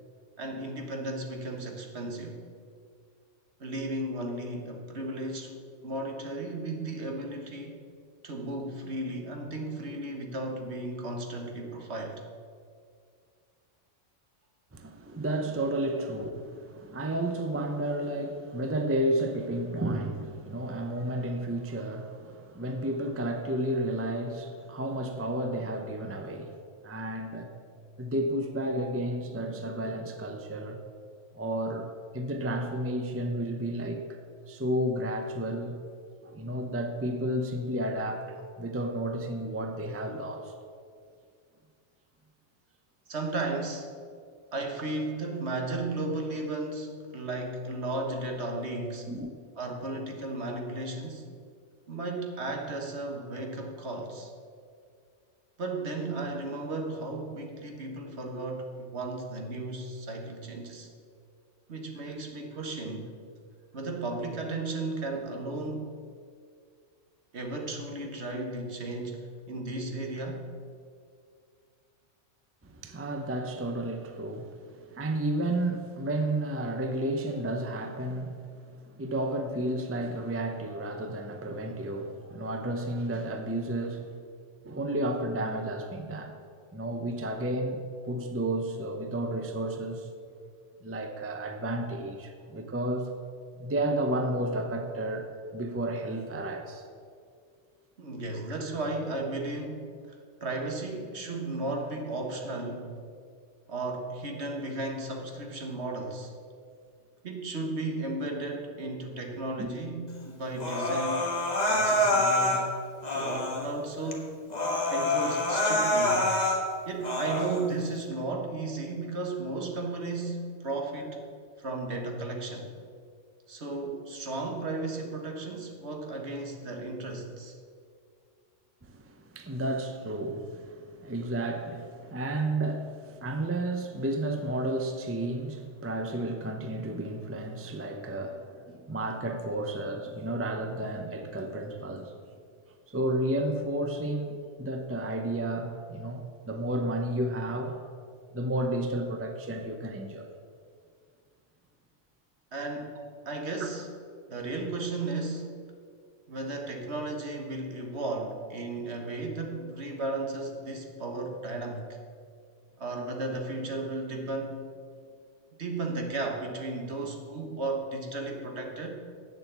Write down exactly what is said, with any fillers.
and independence becomes expensive, leaving only a privileged monetary with the ability to move freely and think freely without being constantly profiled. That's totally true. I also wonder like whether there is a tipping point, you know, a moment in future when people collectively realize how much power they have given away and they push back against that surveillance culture, or if the transformation will be like so gradual, you know, that people simply adapt without noticing what they have lost. Sometimes I feel that major global events like large data leaks or political manipulations might act as a wake up calls. But then I remembered how quickly people forgot once the news cycle changes, which makes me question whether public attention can alone ever truly drive the change in this area. Ah, that's totally true. And even when uh, regulation does happen, it often feels like a reactive rather than a preventive. You know, addressing that abuses only after damage has been done. You know, which again puts those uh, without resources like uh, advantage because they are the one most affected before help arrives. Yes, that's why I believe privacy should not be optional or hidden behind subscription models. It should be embedded into technology by design accessibility and also enforced strictly. Yet I know this is not easy because most companies profit from data collection. So strong privacy protections work against their interests. That's true. Exactly. And unless business models change, privacy will continue to be influenced like uh, market forces, you know, rather than ethical principles. So reinforcing that uh, idea, you know, the more money you have, the more digital protection you can enjoy. And I guess the real question is whether technology will evolve in a way that rebalances this power dynamic, or whether the future will deepen, deepen the gap between those who are digitally protected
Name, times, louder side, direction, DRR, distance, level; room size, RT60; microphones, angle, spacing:
voice 1, 0.4-2.4 3.6-5.6 5.8-7.8 8.2-12.2 43.1-43.9 44.5-49.1 49.6-51.2 51.9-54.3 55.6-60.9 61.7-63.1 63.7-65.9 67.3-70.5 98.0-102.9 103.7-106.3 107.2-111.2 111.6-112.7 113.1-114.4 114.9-116.3 116.8-121.2 121.6-122.7 123.5-127.5 152.5-153.0 153.2-153.9 154.3-155.5 156.3-162.0 162.8-164.6 165.6-168.9, right 2 dB, 65° right, 2 dB, 1.6 m, -34 dB
voice 2, 14.7-26.6 26.8-27.5 28.0-30.8 31.3-34.2 34.5-35.9 36.2-40.5 49.1-49.3 72.6-84.1 84.6-86.3 86.7-90.1 90.8-93.1 93.6-96.9 109.6-109.7 128.8-142.1 142.9-147.8 148.3-150.3, right 1 dB, 15° right, 5 dB, 0.6 m, -32 dB
Human voice, 110.6-112.6 113.0-113.7 114.1-114.2 114.5-116.6 117.0-117.6, left 1 dB, 35° left, 1.4 m, -26 dB
8.5 x 7.2 x 8.1 m, 2.2 s
omnidirectional pair, 1.2 m